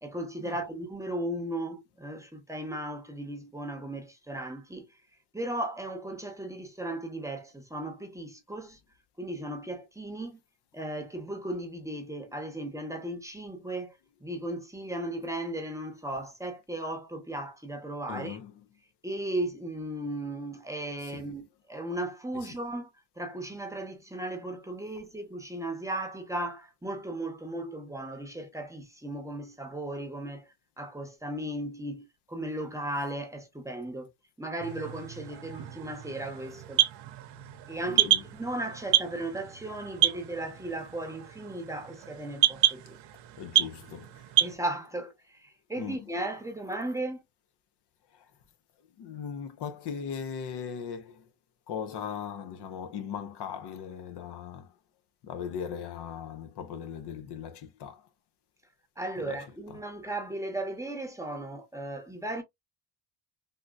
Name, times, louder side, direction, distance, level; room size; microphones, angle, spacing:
voice 1, 0.0-4.9 5.3-8.8 9.2-10.4 10.7-18.4 19.0-21.4 21.7-22.9 23.2-30.5 30.8-34.1 34.4-36.8 37.7-43.0 44.4-47.2 59.0-62.4, right 1 dB, 5° right, 0.7 m, -36 dB
voice 2, 18.1-18.6 21.0-21.4 22.3-22.6 37.8-38.3 43.4-44.3 45.7-46.1 48.1-48.3 49.0-51.3 51.7-54.7 55.2-58.1 59.2-59.8, left 7 dB, 70° left, 0.8 m, -39 dB
sound 1, 34.6-44.6, right 13 dB, 80° right, 0.7 m, -29 dB
3.6 x 2.6 x 2.3 m
cardioid pair, 120°, 42 cm